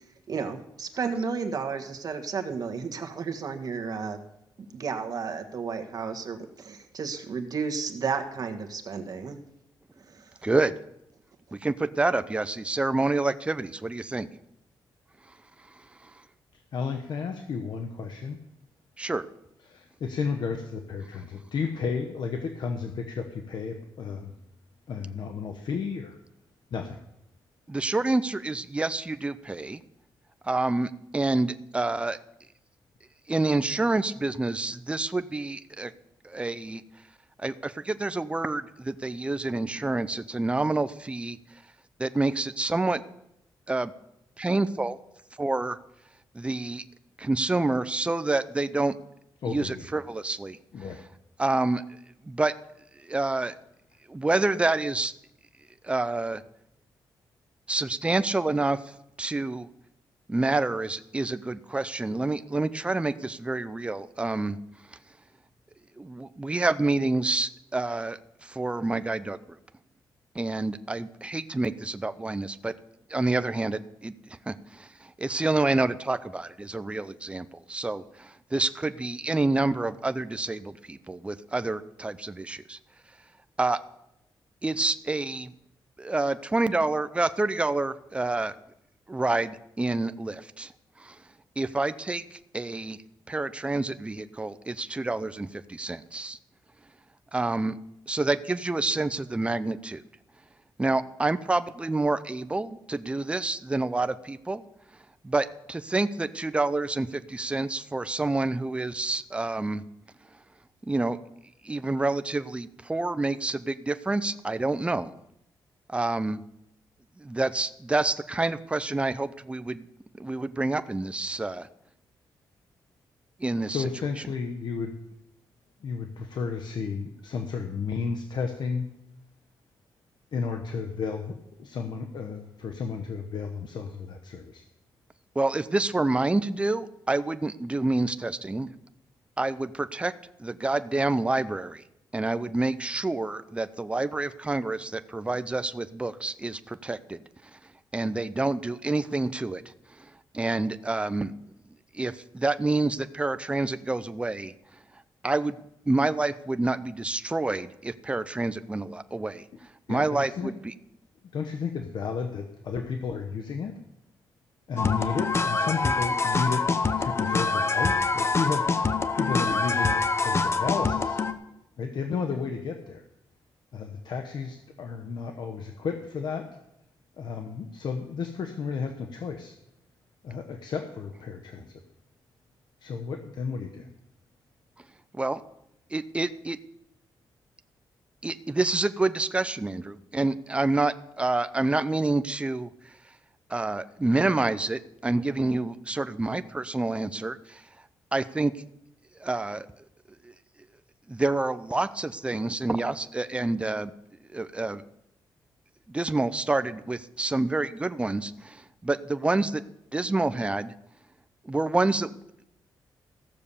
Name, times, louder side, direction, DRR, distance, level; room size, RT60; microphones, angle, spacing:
voice 1, 0.3-4.2 4.7-9.4 10.1-10.3, right 5 dB, 50° right, 5 dB, 1.5 m, -32 dB
voice 2, 10.4-10.8 11.5-14.3 16.0-16.1 19.0-19.3 27.7-29.8 30.4-32.2 33.3-35.9 36.2-36.8 37.4-41.4 42.0-43.0 43.7-43.9 44.4-45.0 45.4-45.8 46.3-46.8 47.2-49.0 49.5-51.0 51.4-51.8 52.2-52.5 53.0-53.5 54.1-55.1 55.8-56.4 57.7-58.8 59.2-59.7 60.3-64.6 64.9-65.0 66.0-69.4 70.3-72.7 73.1-74.1 74.5-82.8 83.6-83.8 84.6-85.5 86.0-88.5 89.1-90.7 91.0-91.2 91.6-93.0 93.3-96.4 97.3-97.8 98.1-100.0 100.8-104.6 105.2-109.8 110.8-111.2 111.6-115.1 115.9-116.4 117.2-119.8 120.2-121.7 123.4-124.3 135.4-138.7 139.4-140.1 140.4-141.8 142.1-147.2 147.5-147.6 147.9-149.6 150.0-151.3 151.9-154.5 155.2-155.6 155.9-159.4 159.9-160.7 185.1-185.4 185.9-186.6 188.2-192.7 193.5-197.6 198.1-198.5 199.2-199.7 200.2-200.3 201.1-203.9 204.3-204.8 205.9-209.6 209.9-210.7 211.4-212.1, right 2 dB, 15° right, 12 dB, 0.6 m, -28 dB
voice 3, 16.5-18.5 19.7-24.3 24.9-26.2 26.7-27.0 49.4-49.9 50.7-51.0 123.7-124.9 125.8-128.9 130.3-134.6 159.9-160.5 161.3-163.7 164.7-168.7 169.1-171.2 171.8-173.0 173.7-176.5 177.2-179.6 180.2-181.8 182.8-183.9, left 5 dB, 65° left, 5 dB, 1.0 m, -33 dB
sound 1, 164.8-171.3, left 4 dB, 35° left, 0.8 m, -25 dB
15.0 x 7.0 x 6.8 m, 0.83 s
cardioid pair, 95°, 8 cm